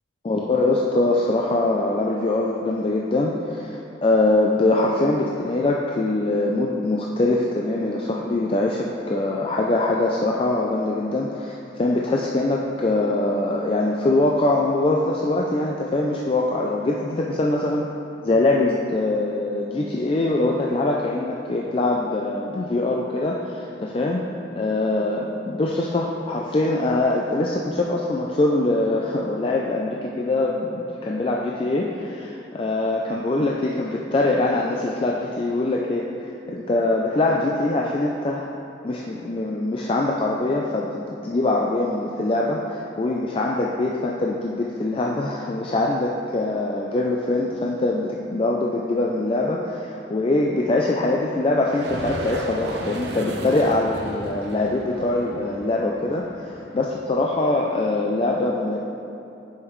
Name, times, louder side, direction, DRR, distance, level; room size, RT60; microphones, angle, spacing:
voice 1, 0.2-17.9 18.2-24.2 24.5-38.5 38.8-40.9 41.2-58.8, left 2 dB, 30° left, -2 dB, 0.3 m, -23 dB
sound 1, 51.6-57.3, right 1 dB, 60° right, 0.7 m, -35 dB
7.9 x 5.6 x 3.1 m, 2.8 s
head